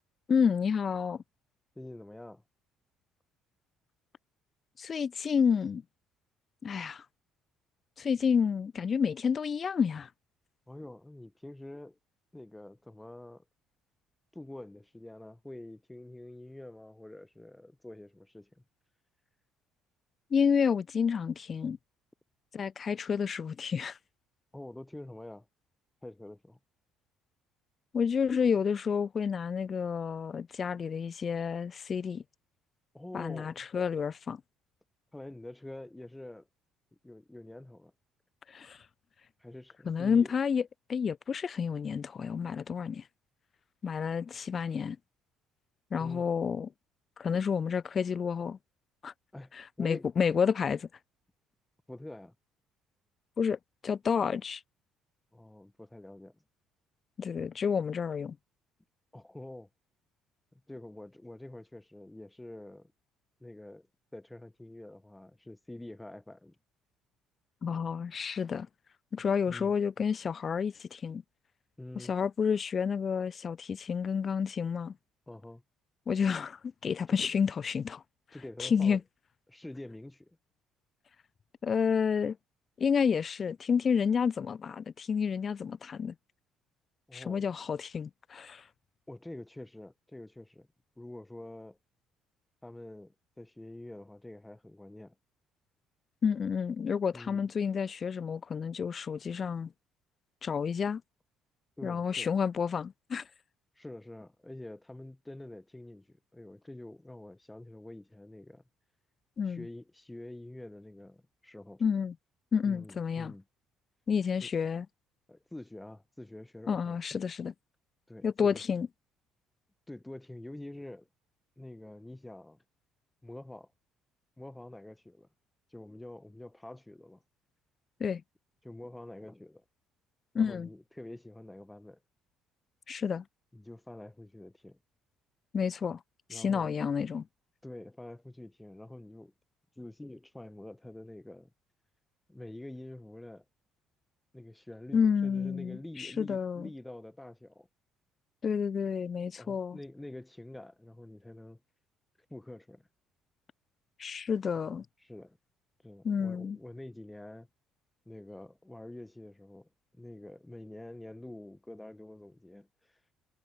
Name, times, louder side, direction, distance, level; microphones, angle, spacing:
voice 1, 0.3-1.2 4.8-5.8 6.6-7.1 8.0-10.1 20.3-21.8 22.5-24.0 27.9-32.2 33.1-34.4 38.5-38.9 39.9-43.1 43.8-45.0 45.9-46.7 47.2-48.6 49.0-49.1 49.5-50.9 53.4-54.6 57.2-58.4 67.6-68.7 69.1-71.2 72.0-75.0 76.1-78.0 78.6-79.0 81.6-82.4 82.8-86.1 87.1-88.7 96.2-99.7 100.4-101.0 101.8-103.3 109.4-109.7 111.8-112.1 112.5-113.3 114.1-114.9 116.7-117.5 118.2-118.9 128.0-128.2 130.3-130.7 132.9-133.2 135.5-136.0 136.3-137.3 144.9-146.7 148.4-149.8 154.0-154.9 156.0-156.6, left 6 dB, 25° left, 0.4 m, -30 dB
voice 2, 1.7-2.4 10.7-12.0 12.3-13.4 14.3-18.6 24.5-25.5 26.0-26.6 32.9-33.7 35.1-36.5 37.0-37.9 39.4-40.3 46.0-46.3 49.3-50.1 51.9-52.3 55.3-56.4 59.1-59.7 60.5-62.9 63.4-66.6 69.5-69.7 71.8-72.1 75.3-75.6 77.1-77.3 78.3-79.0 79.5-80.4 87.1-87.5 89.1-90.7 91.0-91.8 92.6-95.1 97.1-97.5 101.8-102.3 103.8-108.6 109.5-111.8 112.6-113.4 114.4-114.5 115.3-117.0 118.1-118.6 119.9-121.1 121.6-122.6 123.2-123.7 124.4-125.3 125.7-127.2 128.6-129.6 130.3-132.0 133.5-134.8 136.3-136.7 137.6-139.3 139.8-141.5 142.3-143.4 144.3-147.7 149.4-151.6 152.3-152.9 155.0-155.4 155.8-157.5 158.0-159.7 159.9-162.9, left 1 dB, 5° left, 4.6 m, -47 dB
cardioid pair, 175°, 0 cm